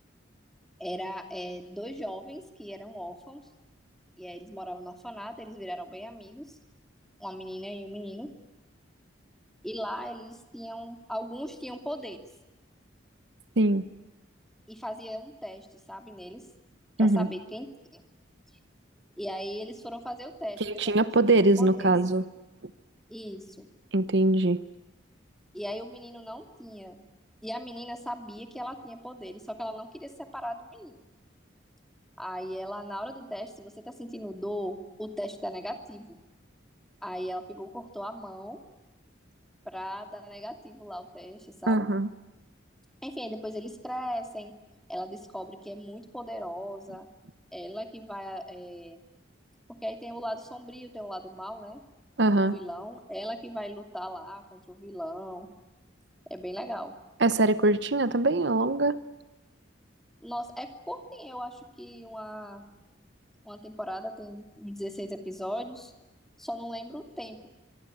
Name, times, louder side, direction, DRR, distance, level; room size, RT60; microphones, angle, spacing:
voice 1, 0.8-3.4 4.2-6.6 7.2-8.3 9.6-12.3 14.7-16.4 17.0-18.0 19.2-21.3 21.6-21.9 23.1-23.7 25.5-27.0 27.4-31.0 32.2-36.2 37.0-38.6 39.6-41.9 43.0-44.5 44.9-47.1 47.5-49.0 49.7-51.8 52.4-55.5 56.3-56.9 60.2-62.6 63.4-65.9 66.4-67.5, equal, ahead, 4 dB, 2.6 m, -38 dB
voice 2, 20.6-22.2 23.9-24.6 41.7-42.1 52.2-52.6 57.2-59.0, right 2 dB, 65° right, 13 dB, 1.0 m, -22 dB
24.5 x 24.0 x 10.0 m, 1.0 s
head